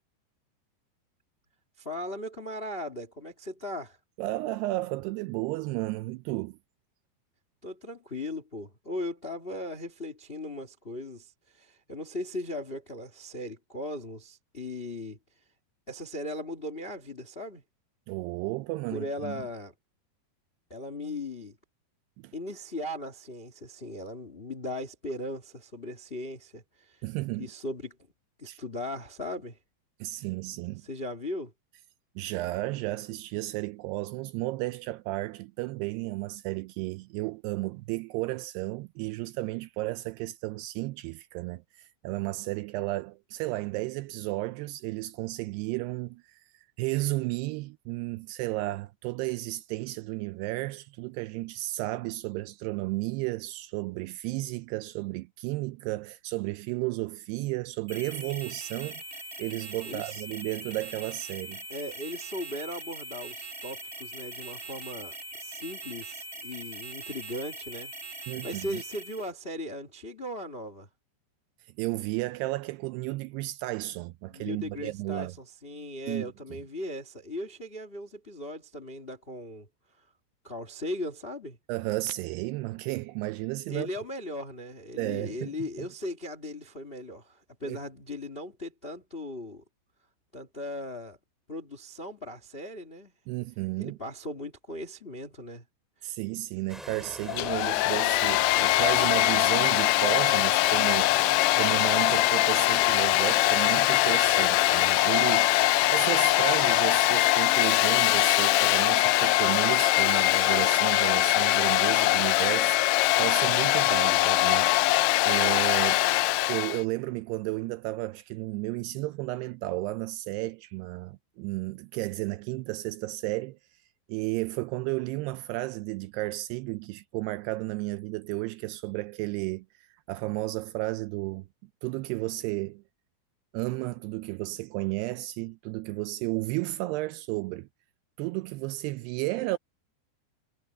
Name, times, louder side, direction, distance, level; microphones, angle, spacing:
voice 1, 1.8-4.0 7.6-15.2 15.9-17.6 18.9-19.7 20.7-21.5 22.3-27.0 27.4-27.9 28.4-29.6 30.8-31.5 59.8-60.2 61.7-67.9 68.2-70.9 74.3-79.7 80.4-81.6 83.7-89.6 90.3-91.2 91.5-93.1 93.8-95.6 96.0-96.1 98.5-99.0, left 1 dB, 35° left, 0.8 m, -38 dB
voice 2, 4.2-6.6 18.1-19.4 27.0-27.5 28.5-28.6 30.0-30.8 32.2-46.4 46.8-59.0 59.4-61.6 68.3-68.8 71.8-75.3 76.1-76.3 81.7-83.9 85.0-85.5 87.7-87.8 93.3-94.0 96.0-101.2 101.5-105.5 105.9-114.7 115.2-116.0 116.5-123.6 124.1-131.5 131.8-132.8 133.5-137.7 138.2-139.6, right 20 dB, 85° right, 2.4 m, -33 dB
sound 1, 57.9-69.3, right 2 dB, 20° right, 3.0 m, -41 dB
sound 2, 96.7-107.0, equal, ahead, 3.2 m, -43 dB
Domestic sounds home sounds, 97.3-116.8, left 18 dB, 90° left, 3.0 m, -22 dB
omnidirectional pair, 5.0 m